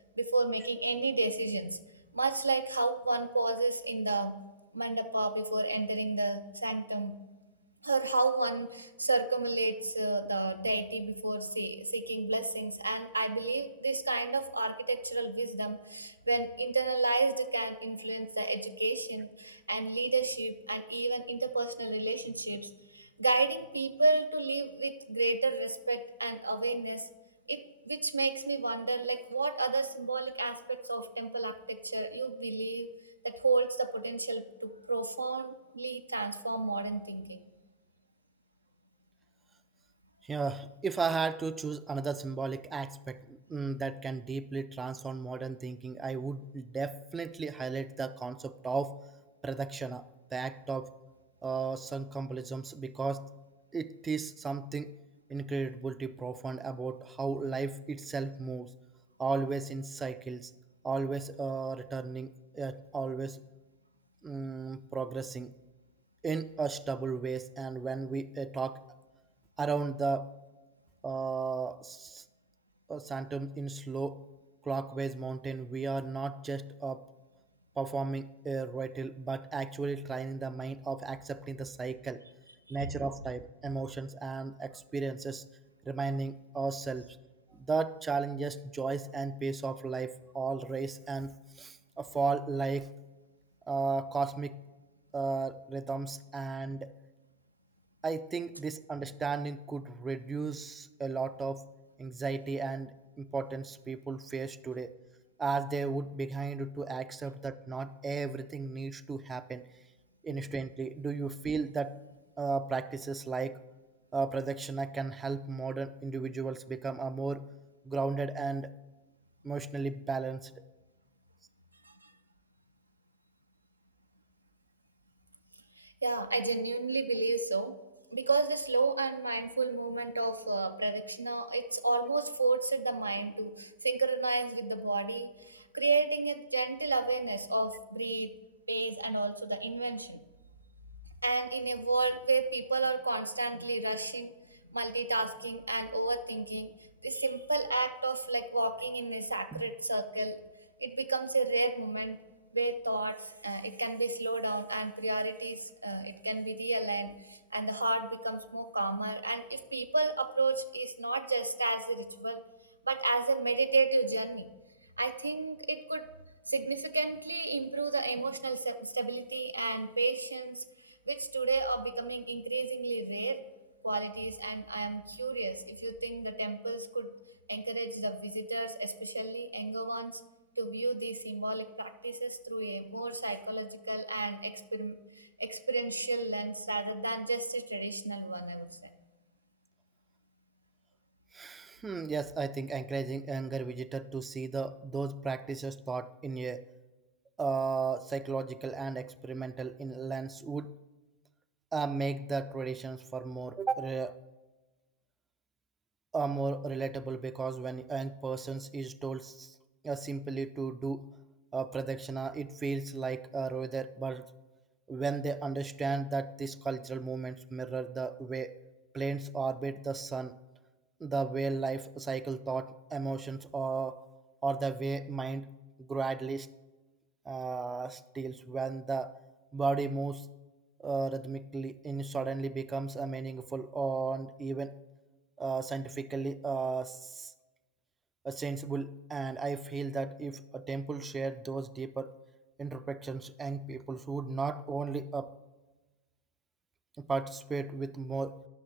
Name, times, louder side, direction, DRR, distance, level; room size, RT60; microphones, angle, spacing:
voice 1, 0.2-1.8 2.1-4.4 4.7-7.1 7.8-27.1 27.5-32.9 33.2-37.4 82.7-82.8 125.8-127.7 128.1-138.3 138.7-140.2 141.2-146.7 147.0-150.4 150.8-152.2 152.5-162.4 162.8-164.5 165.0-166.0 166.5-173.4 173.8-177.1 177.5-180.2 180.6-188.8, right 3 dB, 85° right, 9 dB, 0.4 m, -31 dB
voice 2, 40.2-49.0 49.4-50.9 51.4-53.3 53.7-54.9 55.3-58.7 59.2-60.5 60.8-63.4 64.2-65.5 66.2-68.8 69.6-70.4 71.0-72.2 72.9-74.2 74.6-77.1 77.8-82.2 82.7-85.4 85.8-87.2 87.5-92.9 93.7-94.6 95.1-96.9 98.0-101.7 102.0-104.9 105.4-109.7 110.2-112.0 112.4-113.6 114.1-117.5 117.8-118.7 119.4-120.5 149.5-149.6 191.3-196.6 197.4-200.7 201.7-204.2 206.1-209.6 209.8-211.2 211.5-214.3 214.9-218.5 218.9-220.4 221.0-224.0 224.4-226.5 227.3-229.1 229.5-230.3 230.8-234.8 235.4-237.3 238.2-242.1 242.6-245.3 247.0-248.5, right 4 dB, 15° right, 13 dB, 0.4 m, -35 dB
11.0 x 6.2 x 3.5 m, 1.2 s
figure-of-eight pair, 90°, 0 cm